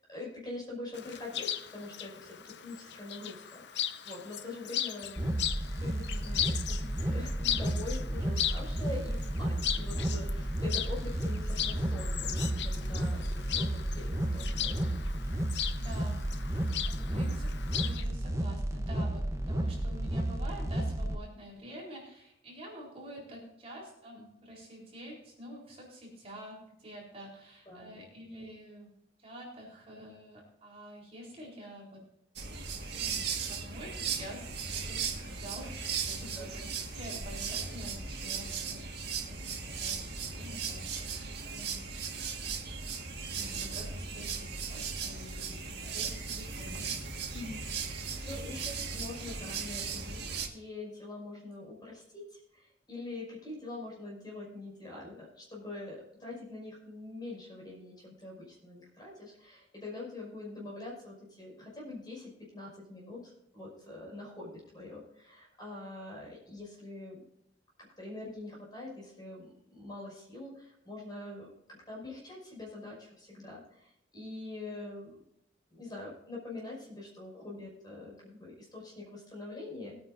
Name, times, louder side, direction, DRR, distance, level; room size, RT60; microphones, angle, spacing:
voice 1, 0.1-5.3 5.8-14.9 15.2-15.4 17.1-17.3 27.7-28.0 36.3-36.5 45.8-45.9 47.3-67.2 67.8-75.2 75.7-80.0, left 2 dB, 25° left, -4 dB, 5.7 m, -44 dB
Chirp tweet, 0.9-18.0, left 10 dB, 65° left, 0.7 m, -38 dB
sound 1, 5.2-21.2, right 1 dB, 15° right, 0.9 m, -32 dB
voice 2, 15.7-16.2 16.8-28.9 29.2-32.1 33.0-35.8 36.0-41.9 43.3-47.0, equal, 35° right, -4 dB, 4.1 m, -48 dB
sound 2, 32.4-50.5, right 5 dB, 60° right, 1.8 m, -37 dB
21.5 x 9.3 x 2.7 m, 0.79 s
head